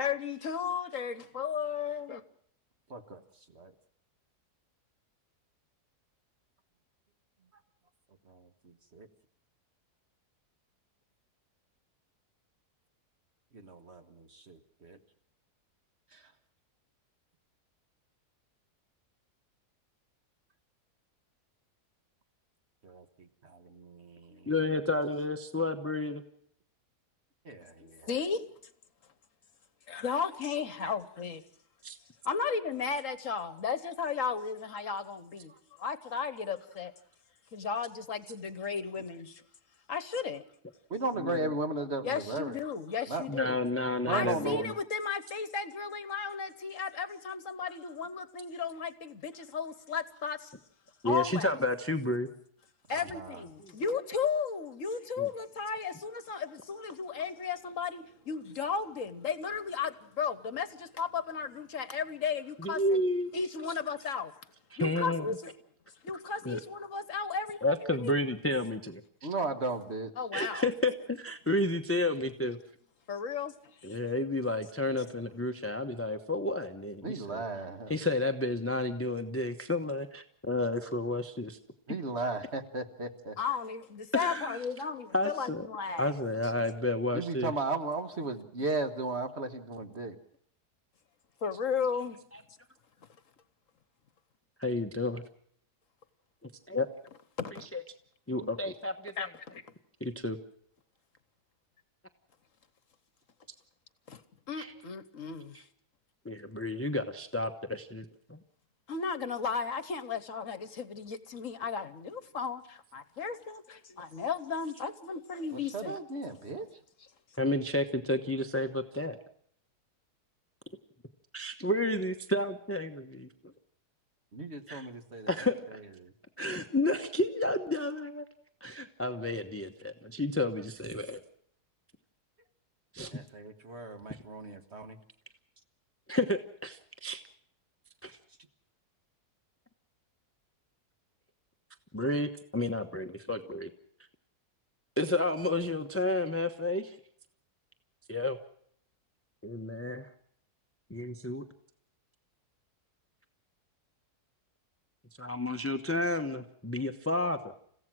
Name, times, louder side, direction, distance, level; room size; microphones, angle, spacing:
voice 1, 0.0-2.2 28.1-28.4 29.9-31.4 32.2-35.5 35.8-36.9 37.5-39.4 39.9-40.4 42.0-43.6 44.1-50.5 51.0-51.5 52.9-63.0 63.3-64.3 64.8-65.3 66.0-68.2 70.2-70.7 73.1-73.5 73.8-74.0 83.4-86.1 91.4-92.2 97.4-97.7 99.2-99.7 104.1-104.2 104.5-105.6 108.9-116.0, left 6 dB, 60° left, 1.4 m, -34 dB
voice 2, 2.9-3.2 3.5-3.7 8.3-9.1 13.5-15.0 16.1-16.2 22.8-24.5 27.4-28.1 40.9-42.5 43.1-43.3 44.1-44.6 52.9-53.4 69.2-70.1 77.0-77.9 81.9-83.4 87.1-90.2 115.5-116.7 124.3-125.5 126.0-126.1 133.1-135.0, right 3 dB, 45° right, 1.7 m, -36 dB
voice 3, 24.5-26.2 31.8-32.0 41.2-41.5 43.3-44.7 51.0-52.3 53.7-53.8 55.2-55.3 62.6-63.3 64.7-65.3 66.4-66.6 67.6-69.3 70.3-72.6 73.8-77.4 77.9-81.6 84.1-84.6 85.1-85.7 86.0-87.5 94.6-95.2 96.7-96.9 97.6-97.8 98.3-99.3 100.0-100.4 104.6-104.7 106.2-108.4 117.4-119.2 121.3-123.5 124.7-124.9 125.3-125.8 126.4-128.2 128.6-131.2 132.9-133.1 134.1-134.2 136.1-136.7 137.0-137.2 138.0-138.1 141.9-143.7 145.0-147.0 148.1-148.4 149.4-150.1 150.9-151.4 155.2-157.4, left 2 dB, 10° left, 0.8 m, -31 dB
29.5 x 16.0 x 6.2 m
omnidirectional pair, 1.7 m